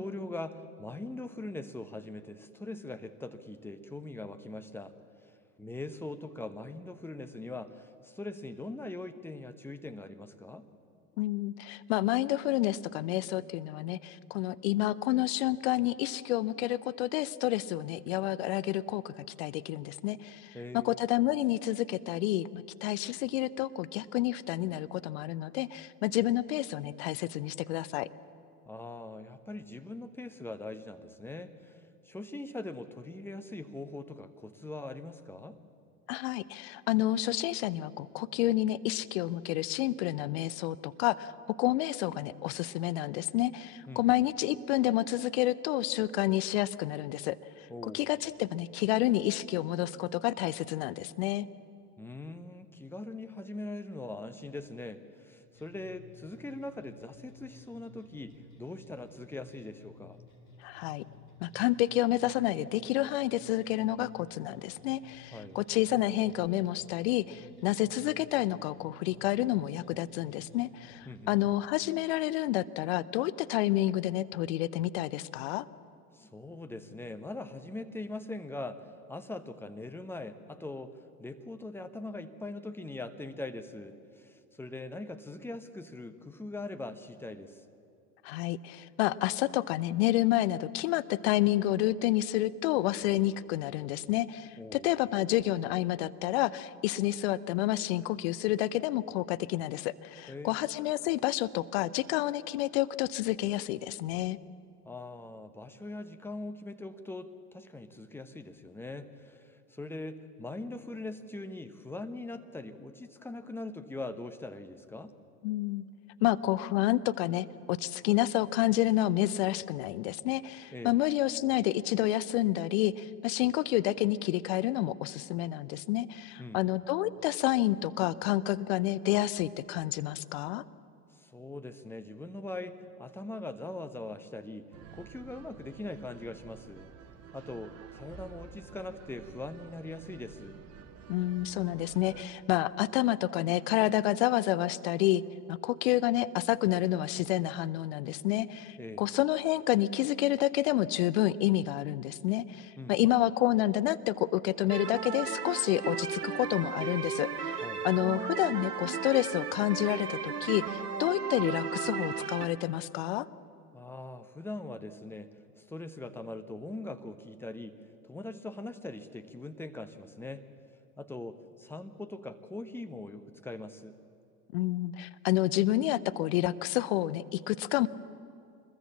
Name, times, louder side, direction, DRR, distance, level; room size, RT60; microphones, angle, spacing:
voice 1, 0.0-4.9 5.2-5.3 5.6-10.6 20.5-21.0 28.7-35.6 43.9-44.1 47.7-48.2 52.0-60.2 65.3-65.6 71.1-71.4 76.1-87.6 94.6-95.0 100.3-100.7 104.8-115.1 120.7-120.9 126.4-126.6 131.1-136.9 137.3-140.6 148.8-149.0 152.8-153.0 157.6-157.9 163.7-167.8 168.1-170.5 171.0-173.9, left 2 dB, 5° left, 8 dB, 1.0 m, -42 dB
voice 2, 11.2-28.1 36.1-41.3 41.6-51.4 60.6-61.0 61.4-75.6 88.2-104.4 115.4-115.8 116.2-130.6 141.1-145.2 145.5-163.3 174.5-177.9, left 15 dB, 40° left, 17 dB, 0.7 m, -29 dB
sound 1, 55.5-71.5, left 4 dB, 85° left, 4.2 m, -55 dB
sound 2, 134.7-142.2, right 7 dB, 30° right, 1.5 m, -50 dB
sound 3, 154.7-162.5, right 7 dB, 70° right, 1.8 m, -35 dB
26.5 x 21.5 x 7.3 m, 2.4 s
figure-of-eight pair, 85°, 47 cm